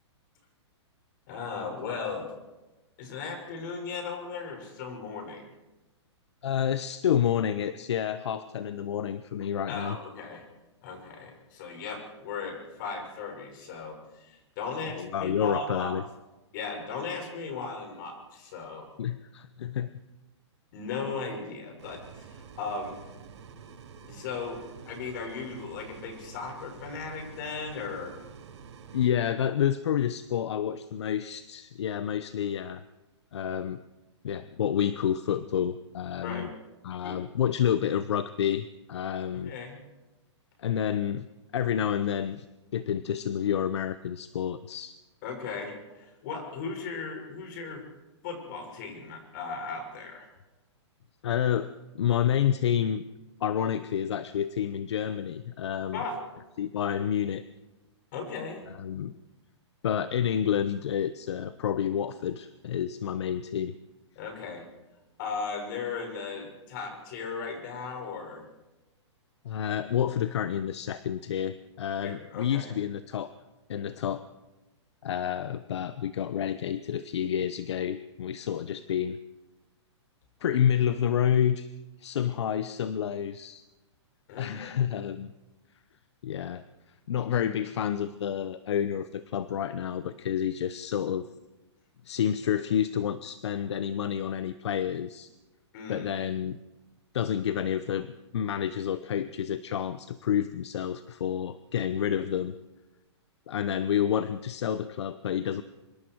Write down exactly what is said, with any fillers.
Uh, well, is it afternoon yet over there, or still morning? Uh, it's still morning. It's yeah, half ten in the morning for me right now. Oh, okay, okay. So, yep, we're at five thirty. So, don't ask Wow, me you're while up I'm early. off. Yeah, don't ask me while I'm off. So, no idea. But, um, so I mean, are you like a big soccer fanatic then, or? Yeah, that that's probably the sport I watch the most. Yeah, mostly yeah, um, yeah, what we call football. Right. Um, uh, watch a little bit of rugby, um, Okay. and then every now and then dip into some of your American sports. Okay. What? Who's your Who's your football team uh, out there? Uh, my main team, ironically, is actually a team in Germany, um, Ah, F C Bayern Munich. okay. Um, but in England, it's uh, probably Watford is my main team. Okay. Uh, they're in the top tier right now, or Uh, Watford are currently in the second tier. Um, we used to okay. be in the top in the top, uh, but we got relegated a few years ago. And we sort of just been pretty middle of the road, some highs, some lows. Okay. um, yeah, not very big fans of the owner of the club right now because he just sort of seems to refuse to want to spend any money on any players, but Mm, then doesn't give any of the managers or coaches a chance to prove themselves before getting rid of them. And then we all want him to sell the club, but he doesn't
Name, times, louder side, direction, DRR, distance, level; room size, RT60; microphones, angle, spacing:
voice 1, 1.3-2.3 3.0-5.5 9.7-10.5 10.8-15.9 16.5-18.9 20.7-23.0 24.1-28.2 36.2-36.5 37.0-37.2 39.3-39.8 45.2-47.8 48.2-50.3 55.9-56.2 58.1-58.7 64.2-64.7 65.2-68.4 72.0-72.7 84.3-84.7 95.7-96.1, left 4 dB, 40° left, 4 dB, 6.1 m, -37 dB
voice 2, 6.4-10.0 14.9-16.0 19.0-19.9 28.9-32.8 33.3-33.8 34.2-36.5 36.8-39.5 40.6-41.3 41.5-42.5 42.7-45.0 51.2-53.0 53.4-56.0 56.6-57.4 58.8-59.2 59.8-63.8 69.4-73.3 73.7-74.3 75.0-79.2 80.4-81.7 82.0-83.6 84.4-85.3 86.2-86.6 87.1-91.3 92.0-95.3 95.9-96.6 97.1-102.5 103.5-105.6, left 9 dB, 65° left, 13 dB, 0.9 m, -29 dB
broken audio file distortion, 21.8-29.1, right 6 dB, 70° right, 4.8 m, -48 dB
25.5 x 22.0 x 4.7 m, 1.1 s
hypercardioid pair, 155°, 15 cm